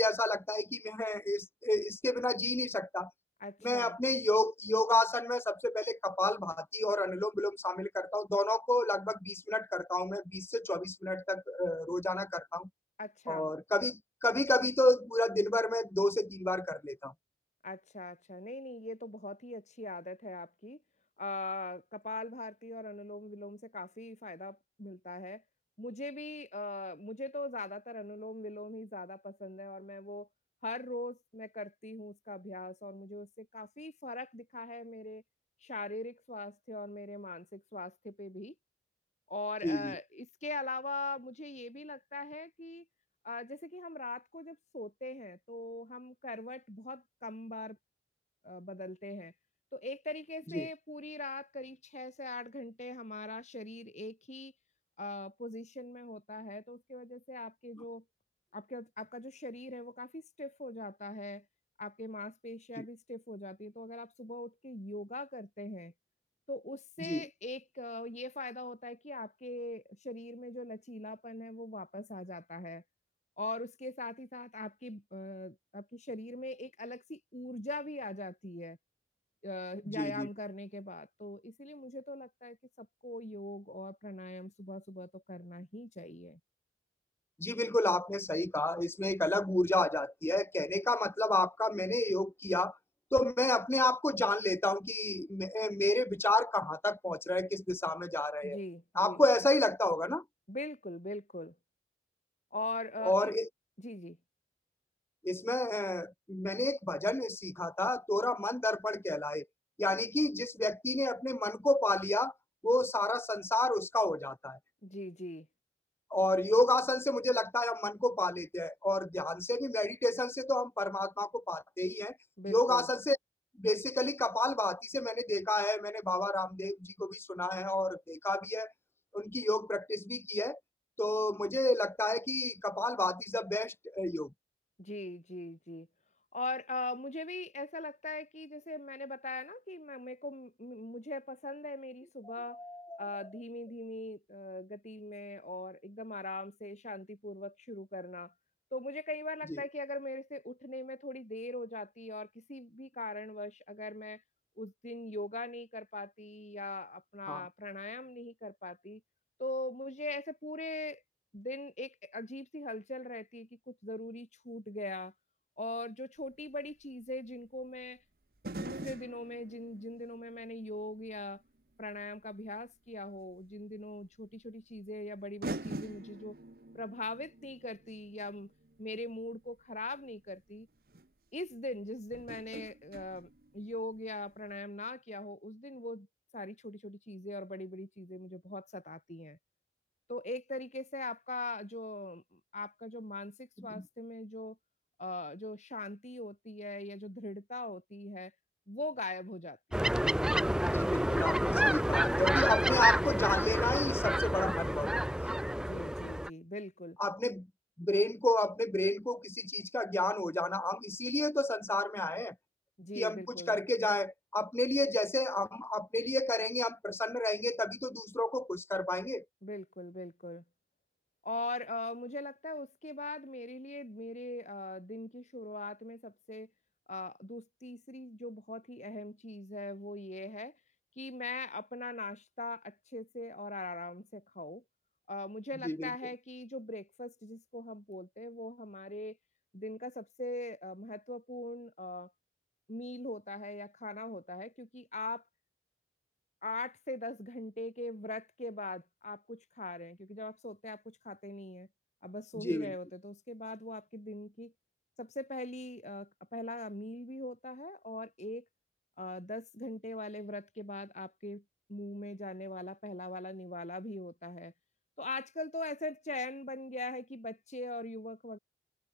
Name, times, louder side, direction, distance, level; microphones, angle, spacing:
voice 1, 0.0-3.1 3.6-12.7 13.3-17.1 39.6-39.9 50.5-50.7 62.8-62.9 67.0-67.2 79.9-80.3 87.4-92.8 93.1-98.6 99.0-100.2 103.0-103.5 105.2-109.4 109.8-112.3 112.6-114.6 116.1-122.2 122.5-123.2 123.6-128.7 129.1-130.6 131.0-134.3 142.5-143.0 157.3-157.4 200.7-205.3 207.0-207.5 207.8-212.3 213.0-219.2 235.6-235.9 252.4-252.7, left 2 dB, 15° left, 0.6 m, -31 dB
voice 2, 3.4-4.0 13.0-13.5 17.6-20.8 21.2-25.4 25.8-30.3 30.6-35.2 35.6-38.5 39.3-42.9 43.2-47.8 48.4-49.3 49.7-54.5 55.0-58.0 58.5-61.4 61.8-65.9 66.5-72.8 73.4-78.8 79.4-86.4 98.4-99.2 100.5-101.6 102.5-103.3 103.8-104.2 114.8-115.5 122.4-122.9 134.8-135.9 136.3-142.6 143.0-148.3 148.7-154.2 154.6-159.0 159.4-161.0 161.3-165.1 165.6-168.0 168.5-171.4 171.8-176.4 176.7-178.5 178.8-180.7 181.3-186.1 186.3-189.4 190.1-194.6 195.0-198.3 198.7-199.9 205.6-207.0 212.8-213.6 219.4-220.4 221.2-226.5 226.9-230.5 231.0-234.6 235.1-239.2 239.5-242.1 242.7-245.2 246.4-251.7 252.0-254.5 255.0-258.4 259.0-261.4 261.7-264.5 265.0-268.4, left 2 dB, 40° left, 7.1 m, -41 dB
sound 1, 166.2-166.3 168.4-171.4 171.8-171.9 173.4-173.5 174.8-174.9 175.4-179.5 180.5-180.6 180.9-181.1 182.1-184.0 184.3-184.4, right 2 dB, 55° right, 1.2 m, -45 dB
sound 2, 199.7-206.3, equal, 5° right, 1.3 m, -29 dB
head